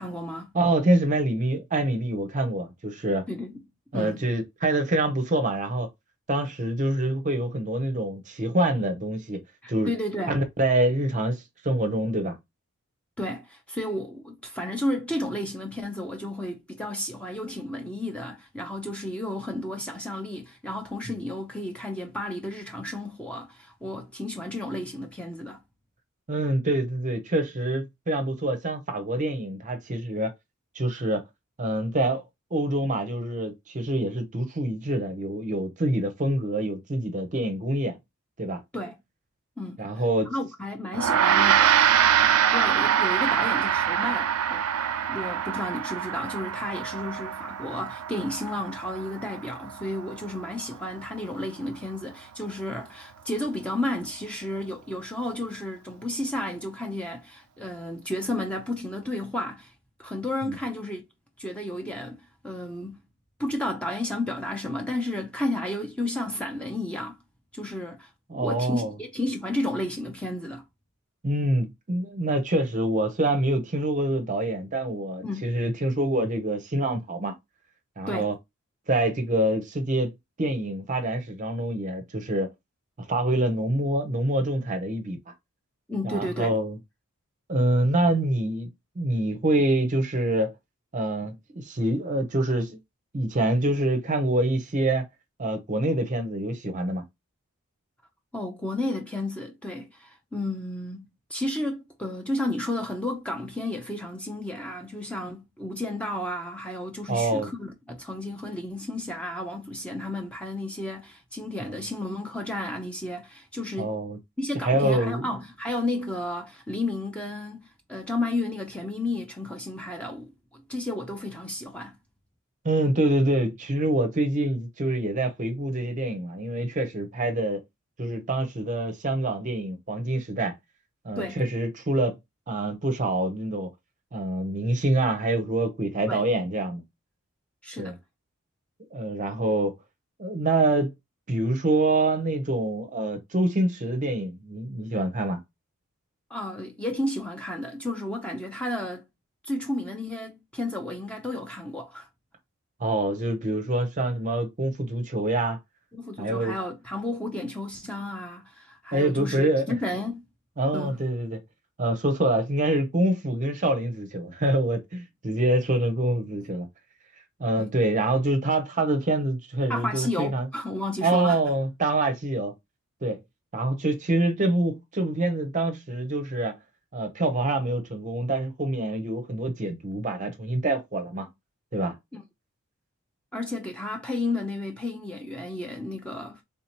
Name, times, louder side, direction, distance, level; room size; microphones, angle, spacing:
voice 1, 0.0-0.5 3.3-3.5 3.9-4.2 9.6-10.4 13.2-25.6 38.7-39.0 39.6-39.8 40.2-41.9 42.5-44.7 45.1-59.7 60.0-61.0 61.4-63.0 63.4-67.2 67.5-70.6 75.2-75.5 78.1-78.3 85.9-86.6 98.3-114.0 114.4-122.0 131.2-131.4 136.1-136.3 137.6-138.0 146.3-149.0 149.4-152.1 155.9-160.2 160.7-161.0 167.5-167.7 169.7-171.4 182.1-182.2 183.3-186.4, left 1 dB, 5° left, 0.5 m, -32 dB
voice 2, 0.5-3.3 3.9-5.9 6.3-9.4 9.7-9.9 10.3-12.4 21.1-21.2 26.3-30.3 30.7-31.2 31.6-32.2 32.5-38.0 38.4-38.6 39.8-40.3 60.4-60.6 68.3-68.9 71.2-77.3 78.0-78.3 78.9-80.1 80.4-82.5 83.1-85.2 86.0-86.8 87.5-88.7 89.0-90.5 90.9-92.8 93.1-95.1 95.4-97.0 107.1-107.5 111.7-111.8 113.8-114.2 114.6-115.3 122.6-127.6 128.0-130.5 131.0-132.2 132.5-133.7 134.1-136.8 137.8-137.9 138.9-139.8 140.2-140.9 141.3-145.4 152.8-155.6 156.2-156.6 158.9-159.7 160.6-161.4 161.8-166.7 167.4-170.5 171.0-172.5 173.0-173.2 173.5-176.6 176.9-181.3 181.7-182.0, right 1 dB, 35° right, 0.6 m, -26 dB
Gong, 40.9-50.6, right 9 dB, 80° right, 0.4 m, -24 dB
3.5 x 2.8 x 2.8 m
head